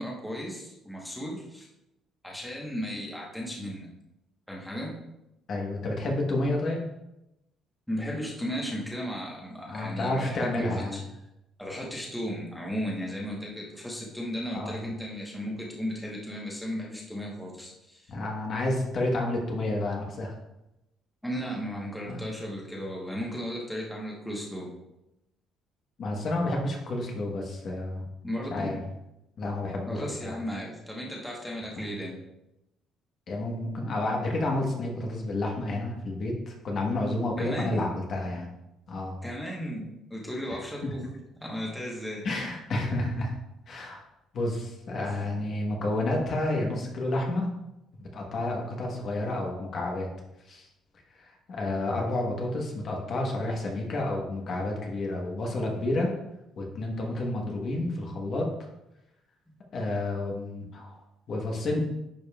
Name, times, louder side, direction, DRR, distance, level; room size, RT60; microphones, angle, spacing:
voice 1, 0.0-1.7 2.2-3.9 4.5-4.9 7.9-11.0 11.6-18.1 21.2-24.7 28.2-28.8 29.8-32.2 37.4-37.9 38.2-38.3 39.2-41.1 41.4-42.3 44.9-45.1 59.5-59.6, equal, 5° left, -3 dB, 1.2 m, -35 dB
voice 2, 5.5-6.8 9.7-11.0 14.5-14.8 18.1-20.3 22.1-22.3 26.0-28.0 28.5-28.8 29.4-30.0 30.3-30.4 31.8-31.9 33.3-38.5 38.9-39.2 40.5-40.9 42.2-43.3 43.7-44.0 44.3-47.5 48.0-50.1 50.5-50.7 51.1-56.1 56.6-58.5 59.7-61.0 61.3-61.8, left 2 dB, 45° left, 0 dB, 1.3 m, -30 dB
10.5 x 5.1 x 2.4 m, 0.91 s
cardioid pair, 150°, 0 cm